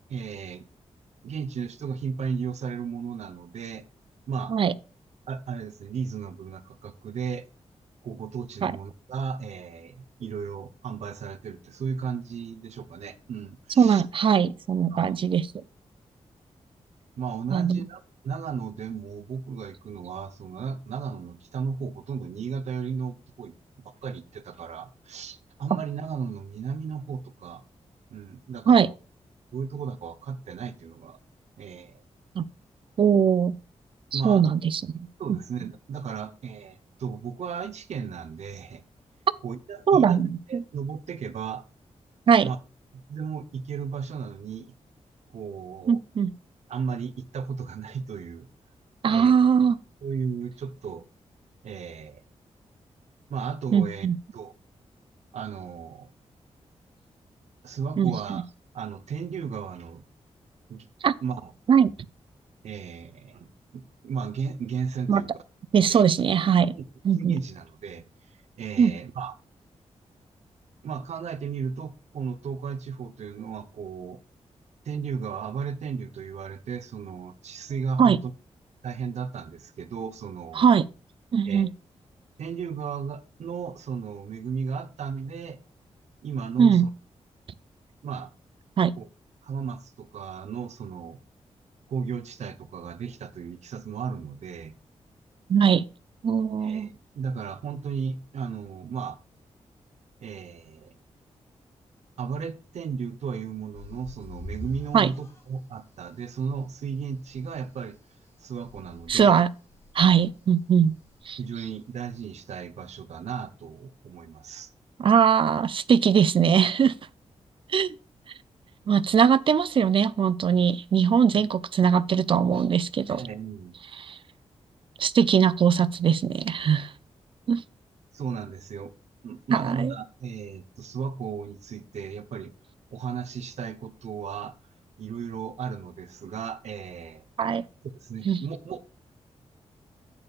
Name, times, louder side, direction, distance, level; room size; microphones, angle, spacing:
voice 1, 0.1-0.7 1.2-3.8 4.3-4.5 5.3-7.4 8.0-14.0 14.9-15.2 17.2-23.5 23.8-27.6 28.1-28.9 29.5-31.2 31.6-32.0 34.1-34.5 35.2-38.8 39.4-40.2 40.5-41.6 42.4-42.6 42.9-44.7 45.3-46.0 46.7-48.5 49.1-49.3 50.0-51.0 51.6-52.2 53.3-54.1 54.3-54.5 55.3-56.1 57.6-58.5 58.7-60.0 60.7-60.9 61.2-61.5 62.6-65.4 65.9-66.0 66.7-66.8 67.2-68.0 68.6-69.3 70.8-74.2 74.8-78.3 78.8-80.7 81.4-81.7 82.4-85.6 86.2-86.9 88.0-88.3 89.0-89.1 89.4-91.2 91.9-94.7 96.6-99.2 100.2-100.9 102.2-108.0 108.4-109.4 111.4-114.7 123.1-123.7 128.1-128.9 129.2-132.5 132.9-134.5 135.0-137.2 137.8-138.8, right 6 dB, 75° right, 1.0 m, -35 dB
voice 2, 13.8-15.5 17.5-17.8 28.7-28.9 32.4-32.5 33.0-33.6 34.1-35.4 39.9-40.6 42.3-42.5 45.9-46.3 49.0-49.8 53.7-54.2 58.0-58.4 61.0-61.1 61.7-61.9 65.1-65.2 65.7-66.7 67.0-67.4 68.8-68.9 78.0-78.2 80.6-80.8 81.3-81.7 86.6-86.9 88.8-88.9 95.5-95.8 96.2-96.9 104.9-105.1 109.1-109.5 110.0-111.0 111.3-111.4 115.0-116.9 117.7-117.9 118.9-123.2 124.0-124.2 125.0-126.9 127.5-127.6 129.5-129.9 137.4-137.6 138.2-138.4, right 7 dB, 50° right, 0.5 m, -21 dB
sound 1, 103.7-105.4 106.5-106.6 106.9-107.0 107.3-107.7 108.6-109.3 109.7-110.3 110.9-111.4 112.0-112.1, equal, 25° left, 2.8 m, -43 dB
10.5 x 8.9 x 2.5 m
wide cardioid pair, 165°, 11 cm